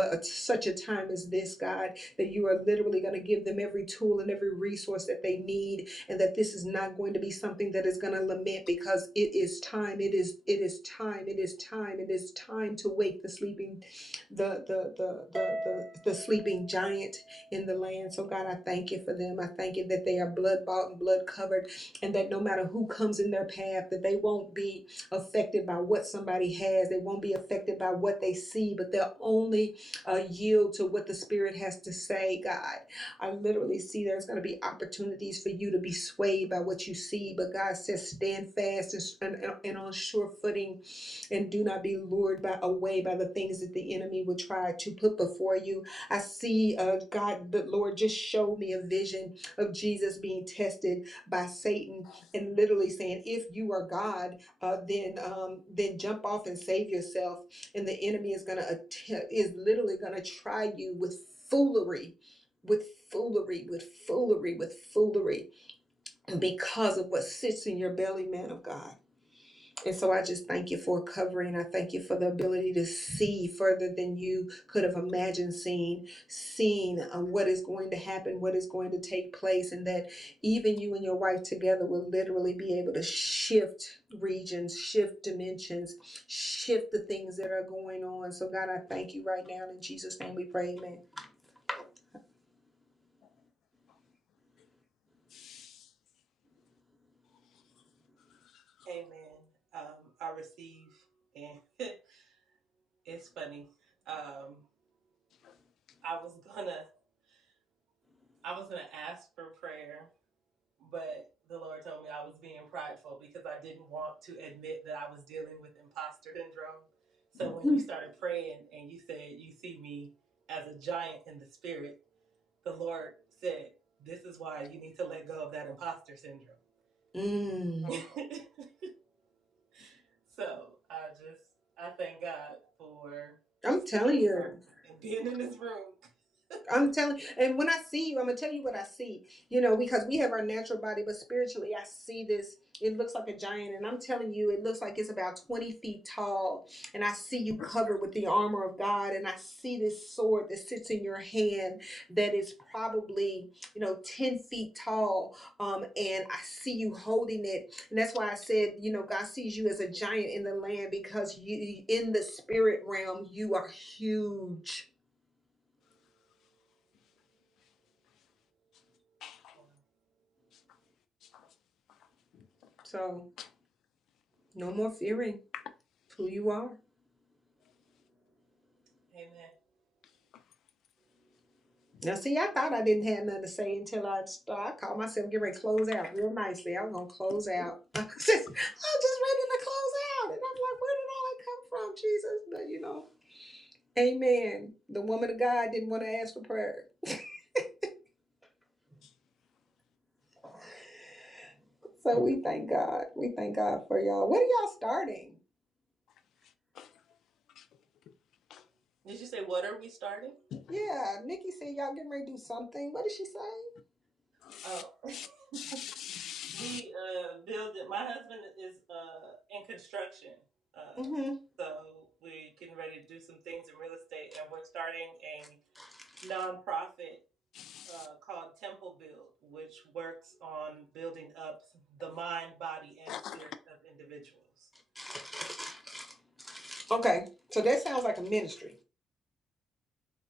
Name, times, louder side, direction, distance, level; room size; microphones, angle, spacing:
voice 1, 0.0-61.1 61.5-62.3 62.6-62.8 63.1-65.7 66.3-68.9 69.4-91.3 91.7-91.9 117.6-117.8 127.1-127.9 133.6-134.5 136.7-142.5 142.8-164.8 172.8-173.2 174.5-175.4 176.2-176.7 182.0-193.0 193.3-193.7 194.0-197.9 200.4-201.5 201.8-205.4 210.7-213.7 221.0-221.4 225.8-226.3 235.0-238.7, equal, ahead, 0.8 m, -32 dB
Harp, 15.3-17.8, right 1 dB, 35° right, 0.6 m, -39 dB
voice 2, 95.3-95.9 98.4-98.6 105.4-105.5 117.3-117.5 147.6-147.7 169.2-169.6 170.5-170.6 171.2-171.5 172.3-172.5 172.8-172.9 173.4-173.5 175.5-175.6 180.3-180.4 181.9-182.1 187.3-187.4 199.0-199.1 206.7-206.9 207.6-207.7 208.5-208.6 210.5-210.8 214.4-214.8 215.1-215.3 215.5-216.8 227.5-228.1 233.1-233.6, left 9 dB, 75° left, 0.3 m, -44 dB
voice 3, 98.8-101.0 101.3-102.4 103.0-103.7 104.1-104.7 106.0-106.9 107.3-107.4 108.4-110.1 110.8-116.9 117.3-120.1 120.5-121.9 122.6-123.7 124.0-126.6 127.9-129.0 129.7-130.0 130.4-131.4 131.8-133.4 133.9-134.5 134.8-136.1 136.5-136.7 169.6-169.8 179.1-179.6 209.0-210.4 214.6-215.9 216.5-220.4 220.7-221.1 221.6-225.6 226.2-227.2 227.9-234.7, right 5 dB, 85° right, 0.7 m, -42 dB
3.3 x 2.0 x 2.6 m
cardioid pair, 90°, 0 cm